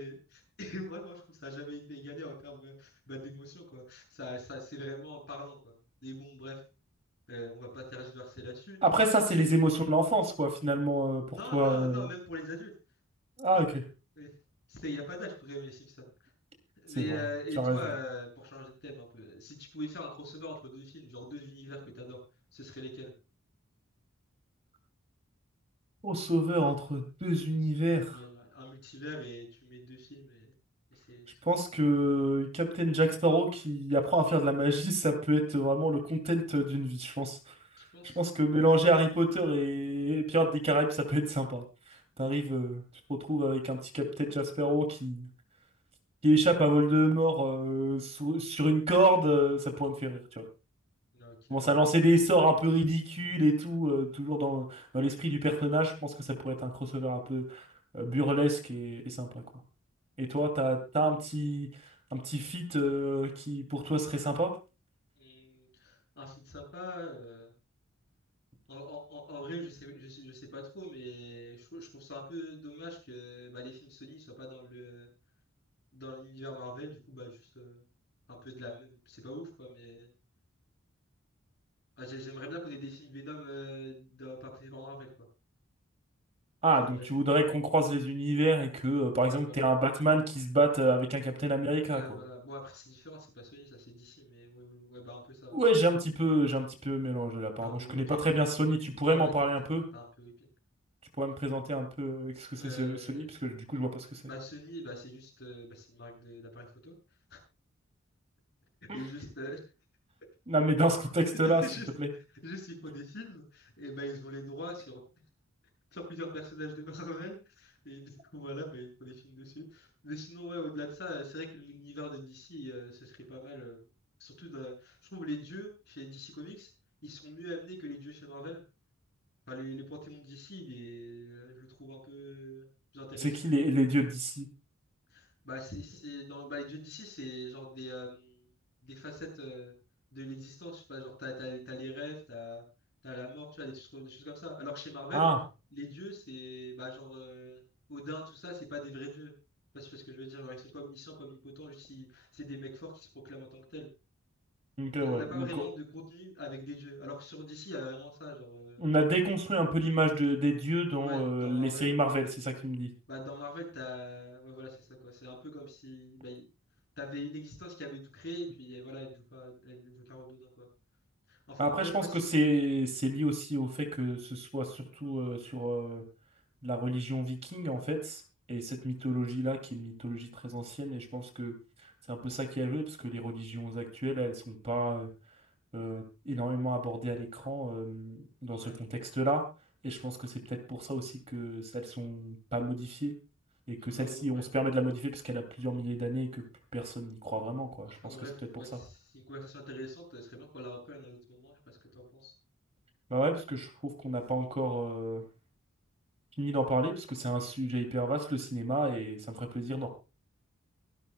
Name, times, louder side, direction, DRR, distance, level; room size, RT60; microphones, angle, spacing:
voice 1, 0.0-6.6 7.3-8.8 9.4-9.6 11.3-12.7 14.2-14.3 14.7-16.1 16.8-22.2 22.5-23.1 28.1-30.5 30.9-31.3 37.9-38.2 51.1-51.8 65.2-67.5 68.7-75.1 75.9-77.9 78.3-80.1 82.0-85.1 86.8-87.1 89.3-89.7 91.9-95.6 97.6-98.4 99.0-99.3 99.9-100.5 102.6-103.3 104.2-107.0 107.3-107.4 108.9-109.6 111.3-111.9 112.4-115.0 115.9-123.9 124.2-126.7 127.0-128.6 129.5-132.7 132.9-133.6 135.1-138.5 138.8-139.7 140.1-142.6 143.0-145.3 145.7-147.6 147.9-149.3 149.7-153.9 154.9-158.8 161.0-161.9 163.1-166.5 167.0-170.7 171.3-172.2 188.5-188.8 193.8-194.5 197.9-202.3, left 1 dB, 55° left, 0 dB, 7.4 m, -43 dB
voice 2, 8.8-11.2 11.5-12.0 13.4-13.8 17.0-17.2 17.6-17.8 26.0-28.2 31.5-37.4 38.0-41.6 42.2-42.8 43.1-45.3 46.2-50.4 51.5-57.6 57.9-59.3 60.2-61.7 62.1-64.5 86.6-92.0 95.5-99.8 101.2-104.2 108.9-109.0 110.5-111.6 112.0-112.1 133.2-134.5 145.1-145.4 154.8-155.6 158.8-162.9 171.6-176.0 176.6-178.2 178.5-181.5 182.1-185.1 185.7-189.4 189.8-193.1 193.7-196.3 196.7-197.9 203.1-203.7 204.0-205.2 206.4-209.9, right 1 dB, 30° right, 6 dB, 2.7 m, -29 dB
24.5 x 12.0 x 2.2 m, 0.30 s
head